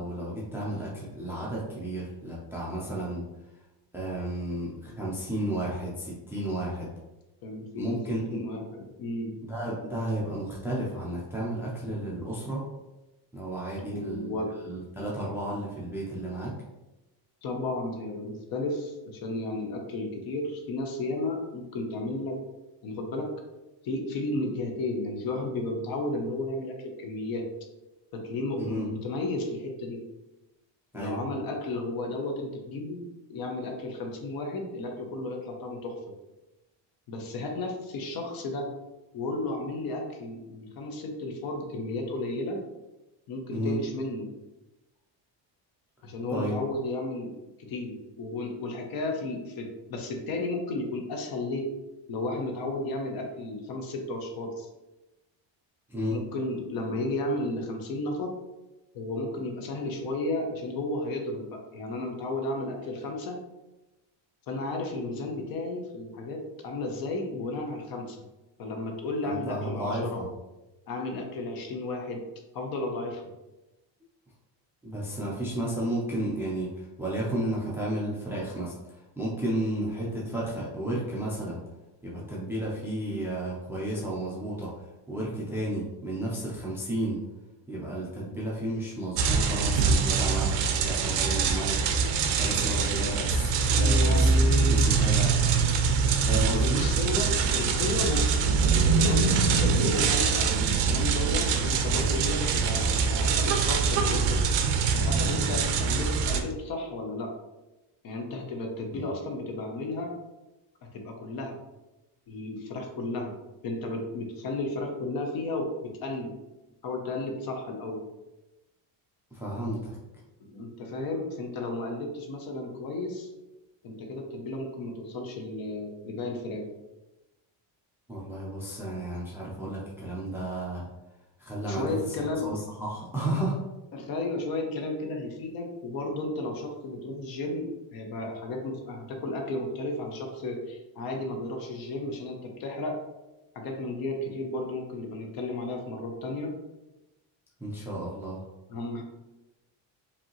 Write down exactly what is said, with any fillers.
ولو جيت تعمل أكل لعدد كبير لبتاع مثلا أم، خمسين واحد ستين واحد، خمسين ستين ممكن واحد. مم. ده ده هيبقى مختلف عن إنك تعمل أكل للأسرة لو عادي ال- هو التلاتة أربعة اللي في البيت اللي معاك. طبعا هيبقى مختلف، عشان يعني الأكل الكتير في ناس ياما ممكن تعمل لك، يعني خد بالك، في في من الجهتين. يعني في واحد بيبقى متعود إن هو يعمل أكل بكميات، فتلاقيه م- مم. متميز في الحتة دي. لو أيوه. عمل أكل هو دوت أنت تجيبه يعمل أكل لخمسين واحد، الأكل كله هيطلع طعمه تحفة. بس هات نفس الشخص ده وقول له اعمل لي أكل خمس ست نفار بكميات قليلة، ممكن تقلش مم. منه، عشان هو طيب. متعود يعمل كتير. وال- والحكايه في, ال- في بس التاني ممكن يكون اسهل ليه. لو واحد متعود يعمل اكل خمس ست اشخاص، مم. ممكن لما يجي يعمل لخمسين نفر هو ممكن يبقى سهل شويه، عشان هو هيضرب بقى. يعني انا متعود اعمل اكل الخمسه، فانا عارف الميزان بتاعي في الحاجات عامله ازاي وبناء على الخمسه. فلما تقول لي فأنت اعمل اكل العشرة، هتضاعفها. اعمل اكل العشرين واحد، افضل اضعفها. بس ما فيش مثلا ممكن يعني وليكن انك هتعمل فراخ مثلا، ممكن حتة فرخة ورك مثلا يبقى التتبيلة فيه آه، كويسة ومظبوطة، ورك تاني من نفس الخمسين يبقى التتبيلة فيه مش مظبوطة، مثلا زيادة ملح زيادة قليل ملح فلفل قليلة بس آه، يعني في زبالة. فاهم قصدي؟ بص، هو هو بص بص برضه هو على الكلام دوت انت برضه ايه، ه- هتبقى متحط في حته هل انت قلبت قلبت صح ولا لا. يعني انت هتبقى التتبيله اصلا بتبقى عاملها، هتبقى كلها الفراخ كلها، انت بت- بتخلي الفراخ كلها فيها وبتقلب، تحاول تقلب صح الاول. فهمتك. انت فاهم، فانت لو ما قلبتش مثلا كويس، انت كده التتبيله ممكن ما توصلش ل- لباقي الفراخ. والله بص يعني أنا مش عارف أقول لك الكلام ده خلى معدتي شويه الصلصة كلام، والصحاحة. ايوه شويه كلام كده هيفيدك. وبرضه انت لو شخص بتروح الجيم، هيبقى حاجات مخ... هتاكل اكل مختلف عن شخص عادي ما بيروحش الجيم، عشان انت بتحرق حاجات من ديت كتير. برضه ممكن نبقى نتكلم عليها في مرات تانية. إن شاء الله. اهم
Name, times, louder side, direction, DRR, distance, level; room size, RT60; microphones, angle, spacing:
voice 1, 0.0-3.2 3.9-6.9 7.8-8.4 9.4-12.6 13.3-14.3 14.6-16.5 28.6-28.9 30.9-31.2 43.5-43.8 46.3-46.6 55.9-56.2 69.2-70.3 74.8-81.6 82.0-84.7 85.1-87.2 87.7-91.9 92.2-95.3 96.2-96.8 108.9-109.0 119.3-120.0 128.1-130.9 131.4-132.0 132.4-133.6 147.6-148.4, right 1 dB, 5° right, -6 dB, 0.4 m, -32 dB
voice 2, 7.4-8.0 8.3-9.3 13.9-14.5 17.4-22.4 22.8-23.3 23.8-27.5 28.1-30.0 30.9-36.0 37.1-38.7 39.1-42.6 43.3-44.3 46.0-47.3 47.6-51.7 52.1-54.7 56.1-58.3 58.9-63.4 64.5-68.2 68.6-70.2 70.9-72.2 72.5-73.2 93.7-94.8 96.6-104.4 104.9-107.3 108.0-110.1 110.9-111.6 112.3-113.4 113.6-116.3 116.8-118.1 120.4-123.3 123.8-126.6 131.6-132.5 133.9-143.0 143.5-146.5 148.7-149.0, left 2 dB, 50° left, 2 dB, 0.8 m, -33 dB
sound 1, 89.2-106.4, right 5 dB, 70° right, 0.6 m, -24 dB
5.1 x 2.8 x 2.9 m, 1.0 s
cardioid pair, 175°, 46 cm